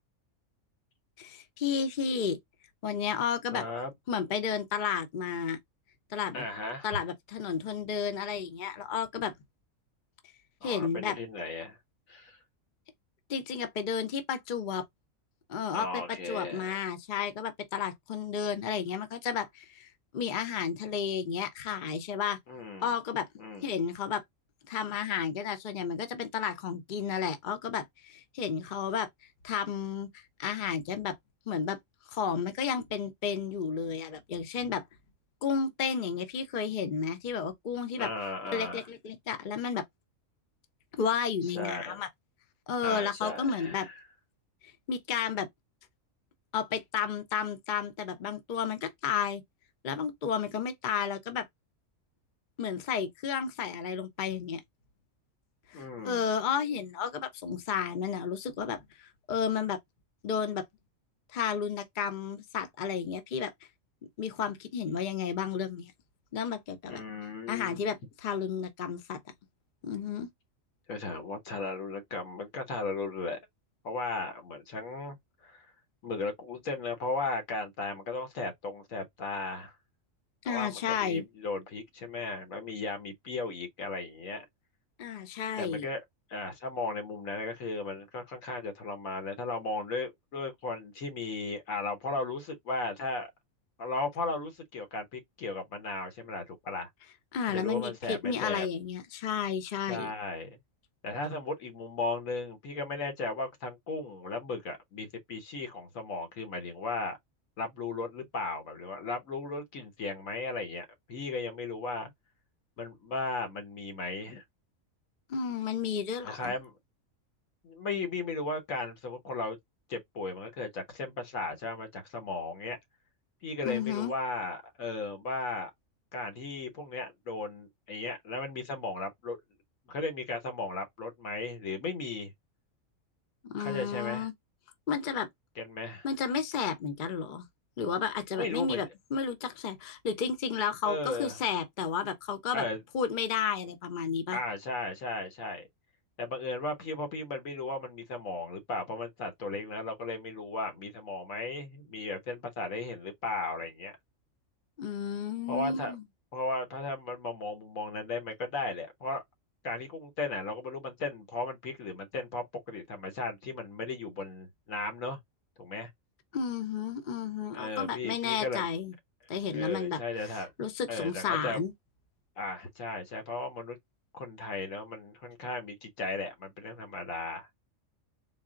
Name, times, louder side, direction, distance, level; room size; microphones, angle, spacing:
voice 1, 1.2-2.4 2.8-3.6 4.1-5.6 6.1-6.4 6.8-9.3 10.6-11.2 13.3-14.8 15.5-22.4 22.8-23.3 23.6-24.2 24.7-29.1 29.4-31.2 31.5-31.8 32.1-34.8 35.4-38.1 38.5-39.8 41.0-42.1 42.7-43.9 44.9-45.5 46.5-49.4 49.8-51.5 52.6-54.6 55.7-59.8 60.2-60.6 61.3-63.5 64.2-65.9 66.3-67.0 67.5-69.2 69.8-70.3 80.4-81.2 85.0-85.8 97.3-100.1 115.3-116.5 123.6-124.1 133.4-134.3 134.9-135.3 136.0-137.5 137.8-142.6 142.9-144.4 154.8-156.0 166.3-168.9 169.3-170.0 170.6-171.7, left 7 dB, 50° left, 0.7 m, -32 dB
voice 2, 3.5-3.9 6.3-6.9 10.6-11.8 12.1-12.4 15.7-16.7 22.5-22.9 23.4-23.7 38.0-38.9 41.5-42.0 42.8-44.0 55.7-56.2 66.9-67.9 70.9-73.4 73.8-75.7 76.0-79.8 80.4-84.5 85.6-86.0 86.3-93.3 93.8-96.9 97.5-98.7 99.9-100.6 101.0-107.2 107.6-112.1 112.8-114.4 116.2-116.7 117.6-119.6 119.9-122.8 123.4-125.7 126.1-129.4 129.9-132.3 133.6-134.3 135.6-136.1 138.3-138.9 140.8-141.4 142.5-142.8 144.3-145.7 146.2-153.9 155.5-155.9 156.3-159.2 159.6-165.2 165.6-165.9 167.5-168.7 169.5-170.5 170.9-171.6 172.4-173.8 174.1-177.5, left 3 dB, 85° left, 1.3 m, -36 dB
4.0 x 2.0 x 3.6 m
omnidirectional pair, 1.4 m